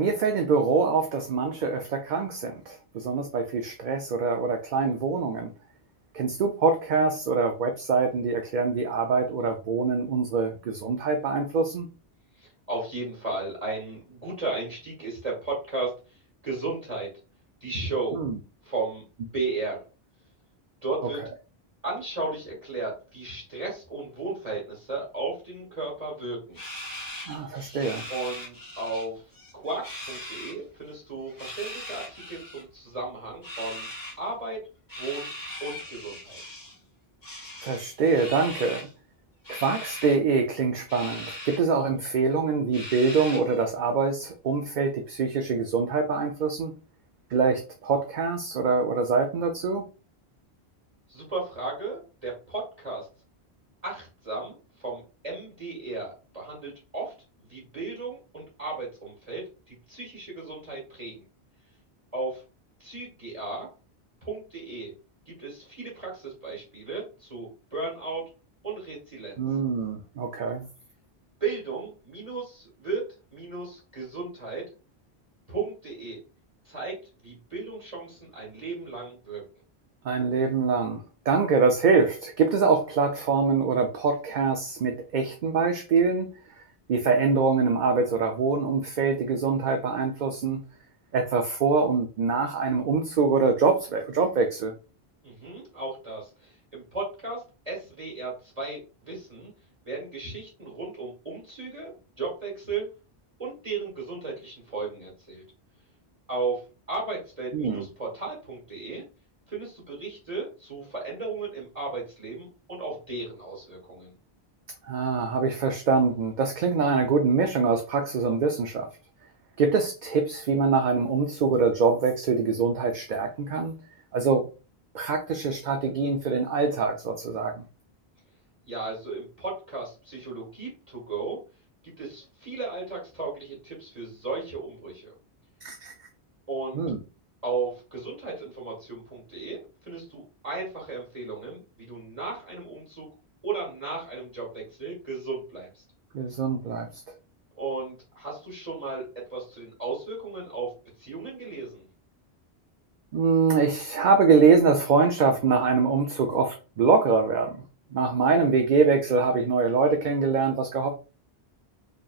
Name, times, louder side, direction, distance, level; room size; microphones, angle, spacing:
voice 1, 0.0-5.5 6.1-11.9 18.1-18.4 27.3-28.1 37.6-38.9 39.5-46.7 47.3-49.9 69.4-70.6 80.0-86.3 86.6-86.7 86.9-90.6 91.1-94.7 107.5-107.9 114.8-118.9 119.6-123.7 124.1-124.5 124.9-127.6 135.6-135.9 136.7-137.0 146.1-146.9 153.1-157.6 157.9-160.9, right 4 dB, 55° right, 0.6 m, -24 dB
voice 2, 12.4-15.9 16.4-17.1 17.6-18.2 18.6-19.8 20.8-21.2 21.8-26.6 28.1-29.2 29.5-33.9 34.2-34.6 35.0-35.3 35.6-36.4 51.1-53.1 53.8-54.5 54.8-57.1 57.4-61.3 62.1-62.4 62.8-63.7 64.2-64.9 65.3-68.2 68.6-69.4 71.4-73.0 73.3-74.6 75.5-76.2 76.6-77.0 77.2-79.4 95.2-99.5 99.8-101.9 102.2-102.9 103.4-105.4 106.3-109.0 109.5-114.1 128.7-131.4 131.8-135.1 136.5-136.9 137.4-143.1 143.4-145.8 147.6-150.7 151.0-151.9, right 3 dB, 35° right, 1.7 m, -35 dB
Corellas screech multiple, 26.5-29.1 29.3-30.5 31.3-32.6 33.4-34.2 34.9-36.8 37.2-38.9 39.4-40.2 40.9-41.6 42.0-42.1 42.7-43.6, left 1 dB, 20° left, 1.3 m, -39 dB
5.1 x 2.9 x 2.3 m
omnidirectional pair, 1.1 m